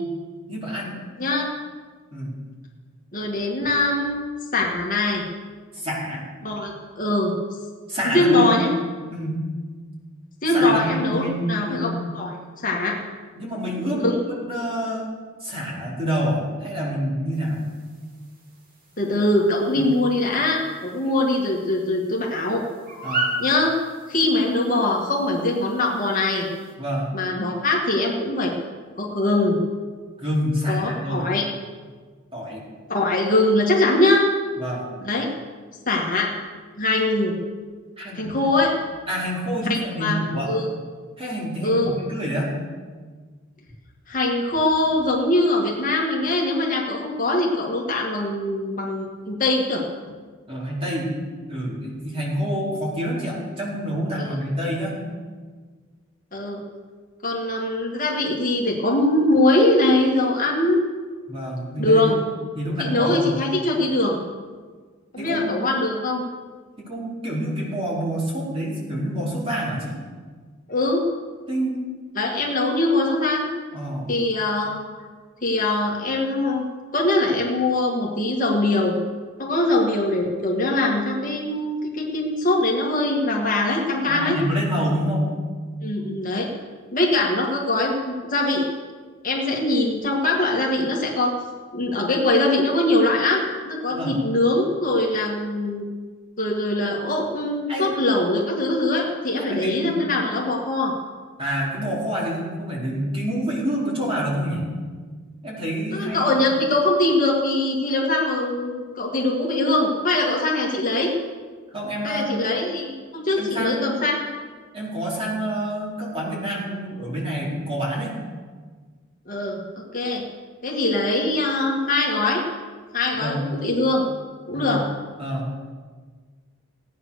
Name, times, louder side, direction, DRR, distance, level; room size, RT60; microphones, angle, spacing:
voice 1, 0.5-1.0 2.1-2.4 5.7-6.2 7.9-8.5 9.1-9.4 10.5-12.1 13.4-14.1 14.5-15.1 15.4-17.6 19.7-19.9 23.0-23.3 26.8-27.1 30.2-31.3 32.3-32.6 34.6-34.8 38.0-38.3 39.1-40.5 41.2-42.5 50.5-51.1 51.5-55.0 61.3-62.0 62.6-63.3 65.2-65.7 66.8-70.0 71.5-71.8 73.7-74.1 84.1-85.3 93.9-94.2 97.7-97.9 99.4-100.0 101.4-104.6 105.4-106.3 111.7-112.5 113.4-114.0 114.7-118.1 123.2-123.4 124.5-124.8 125.2-125.5, equal, 25° right, -5 dB, 4.4 m, -27 dB
voice 2, 1.2-1.5 3.1-4.2 4.5-5.2 6.4-6.7 7.0-7.3 8.0-8.7 10.4-11.9 12.1-12.4 12.6-12.9 13.9-14.1 19.0-22.6 23.4-23.7 24.1-26.5 27.1-28.5 29.0-29.6 30.7-31.5 32.9-34.3 35.0-35.3 35.9-36.3 36.8-37.3 38.1-38.7 39.7-40.2 40.5-40.7 41.6-41.9 44.1-49.8 54.2-54.4 56.3-56.6 57.2-60.8 61.8-62.2 62.8-64.2 65.1-66.2 70.7-71.1 72.2-73.5 74.1-74.8 75.4-76.6 76.9-79.0 79.4-84.4 85.8-86.5 86.9-88.6 89.2-91.3 91.7-95.8 96.4-100.9 105.9-111.1 112.0-114.2 119.3-120.2 120.6-122.4 122.9-124.0 124.5-124.8, left 2 dB, 40° left, -1 dB, 2.1 m, -22 dB
sound 1, 17.3-26.7, right 2 dB, 40° right, 2.4 m, -36 dB
17.5 x 9.5 x 6.6 m, 1.5 s
head